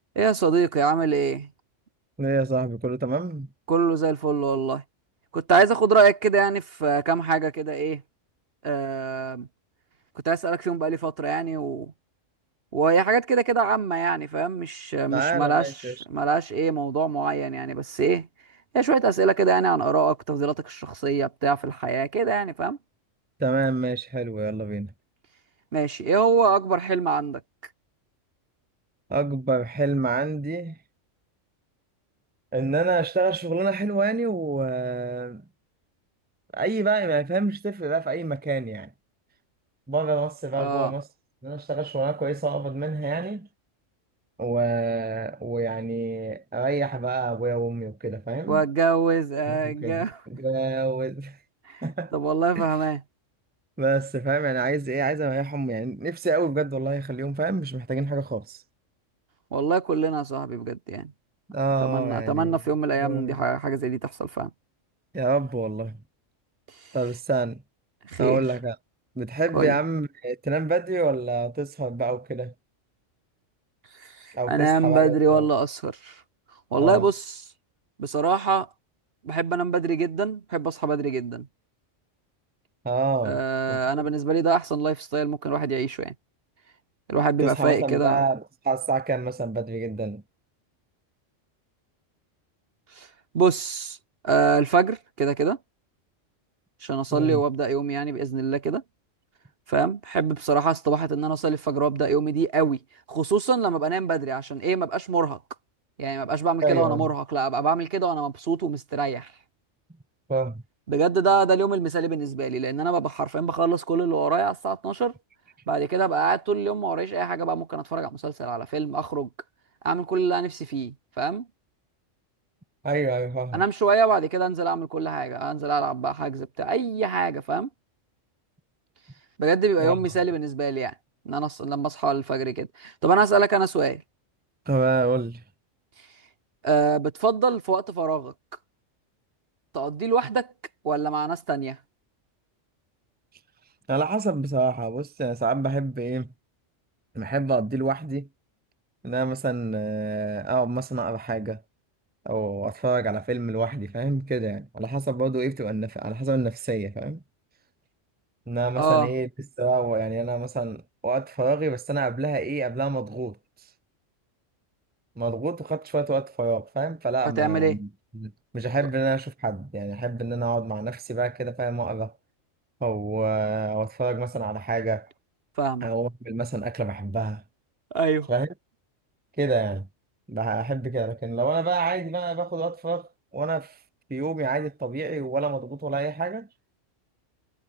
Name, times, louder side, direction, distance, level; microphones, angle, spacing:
voice 1, 0.2-1.5 3.7-4.8 5.3-8.0 8.6-9.5 10.2-11.9 12.7-15.7 16.1-18.3 18.7-22.8 25.7-27.4 40.6-40.9 48.5-50.2 51.7-51.8 52.1-53.0 59.5-61.1 61.8-64.5 68.1-68.4 69.5-69.8 74.2-76.1 76.7-77.2 78.0-78.7 79.2-81.5 83.2-86.1 87.1-88.2 93.0-93.1 93.3-94.0 94.2-95.6 96.8-98.8 99.7-102.8 103.1-105.4 106.0-109.3 110.9-115.1 115.7-119.3 119.8-121.4 123.5-127.7 129.4-130.9 131.3-134.0 136.6-138.3 139.7-140.5 140.8-141.8 158.8-159.1 167.4-167.8 175.6-175.9 177.9-178.3, right 5 dB, 50° right, 1.3 m, -24 dB
voice 2, 2.2-3.5 15.1-15.9 23.4-24.9 29.1-30.8 32.5-35.4 36.5-38.9 39.9-41.1 41.4-43.5 44.4-48.6 49.5-51.4 51.8-52.1 52.6-52.7 53.8-58.6 61.5-62.6 63.0-63.4 65.1-66.0 66.9-67.6 68.2-68.8 69.2-72.5 74.3-75.5 76.8-77.1 82.8-83.4 83.7-84.1 87.4-90.2 97.1-97.4 106.6-107.1 110.3-110.6 122.8-123.6 129.8-130.0 134.7-135.4 143.9-146.3 147.1-148.3 149.0-151.6 152.2-157.2 158.5-159.3 159.6-163.4 165.2-167.9 168.2-172.1 172.8-175.1 175.8-177.4 178.3-178.5 179.4-179.9 180.3-183.7 184.1-186.5, right 3 dB, 10° right, 0.8 m, -27 dB
omnidirectional pair, 1.3 m